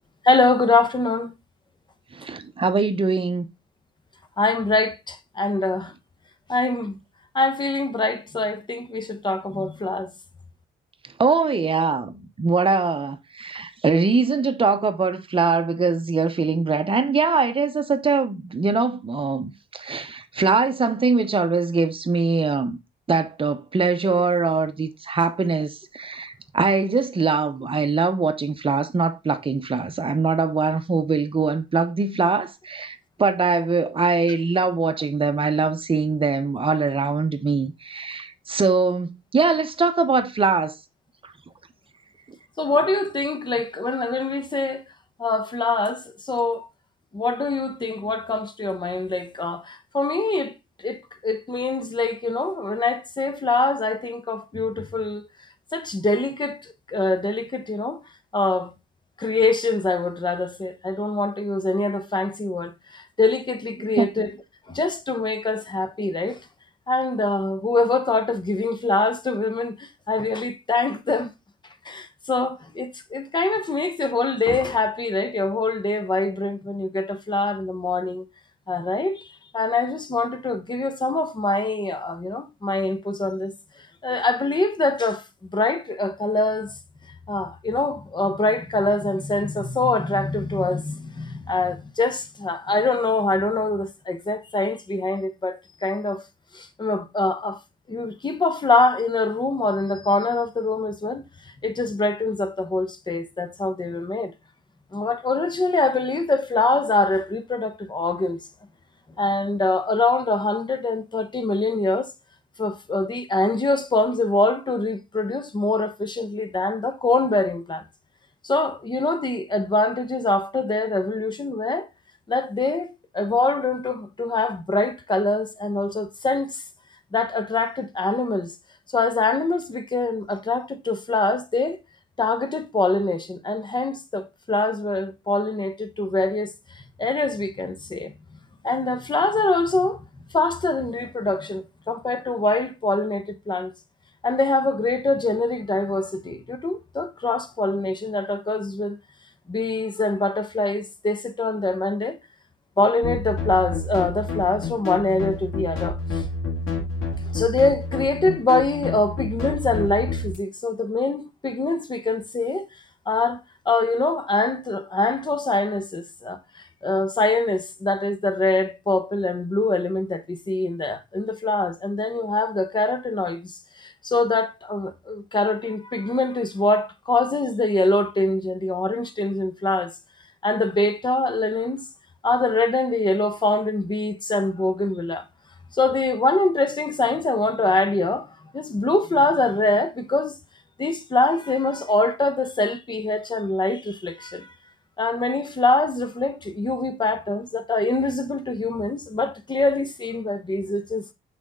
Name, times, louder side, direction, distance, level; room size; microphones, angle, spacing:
voice 1, 0.2-1.3 4.4-5.9 6.5-7.0 7.3-10.1 42.6-44.8 45.2-46.7 47.1-55.3 55.7-58.0 58.3-58.7 59.2-64.3 64.7-66.4 66.9-71.3 71.8-78.3 78.7-79.3 79.5-83.5 84.0-86.8 87.3-96.2 96.5-97.6 97.9-101.3 101.6-104.3 104.9-108.4 109.2-112.1 112.6-117.8 118.4-121.9 122.3-126.6 127.1-128.5 128.9-131.8 132.2-138.1 138.6-140.0 140.3-143.7 144.2-149.0 149.5-152.2 152.8-156.2 157.3-162.7 163.1-179.9 180.4-181.8 182.2-185.2 185.7-188.3 188.5-190.4 190.8-194.5 195.0-201.0, left 3 dB, 20° left, 0.9 m, -24 dB
voice 2, 2.1-3.4 11.2-22.8 23.1-40.7 41.2-41.3 64.0-64.1, right 4 dB, 25° right, 0.8 m, -22 dB
sound 1, 153.0-160.3, left 3 dB, 85° left, 2.4 m, -29 dB
6.2 x 4.2 x 3.7 m
cardioid pair, 90°, 20 cm